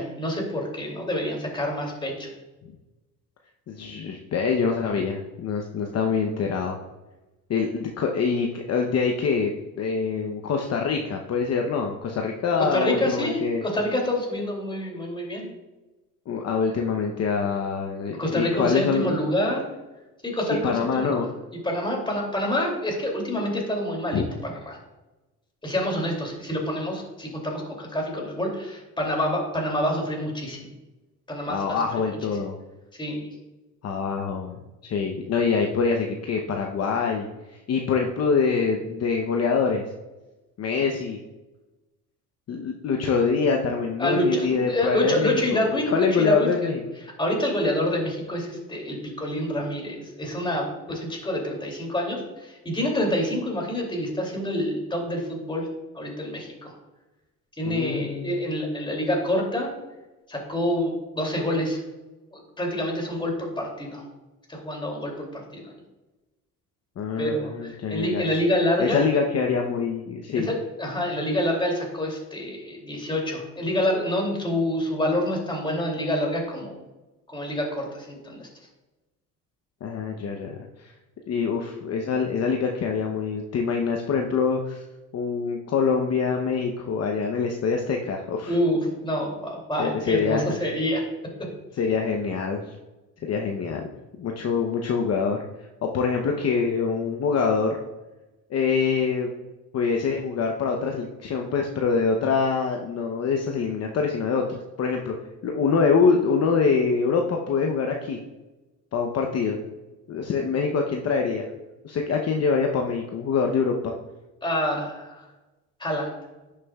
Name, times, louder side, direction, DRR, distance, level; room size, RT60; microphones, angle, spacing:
voice 1, 0.0-2.3 12.6-15.5 18.1-19.6 20.2-21.3 21.6-24.8 25.6-30.7 31.3-31.8 32.1-32.2 32.9-33.3 44.0-46.7 47.2-55.7 55.9-56.7 57.6-59.7 60.3-61.8 62.3-64.0 64.5-65.1 65.5-65.7 67.2-69.0 70.3-76.8 77.3-78.5 88.5-91.0 91.4-91.5 114.4-115.3 115.8-116.1, left 1 dB, 15° left, 0 dB, 2.6 m, -27 dB
voice 2, 3.7-6.8 7.5-13.6 16.3-19.1 20.6-21.3 24.1-24.2 31.5-32.6 33.8-37.3 37.7-39.8 40.6-41.2 42.5-45.6 45.9-46.8 57.6-58.4 67.0-68.2 68.8-70.5 79.8-80.9 81.3-84.8 85.1-88.5 89.8-90.5 91.8-92.7 93.2-93.9 94.2-95.4 95.8-97.8 98.5-99.3 99.7-105.1 105.4-108.2 108.9-109.6 110.1-111.4 111.8-113.9, left 5 dB, 45° left, 2 dB, 0.8 m, -25 dB
10.5 x 6.6 x 2.3 m, 1.1 s
cardioid pair, 95°, 34 cm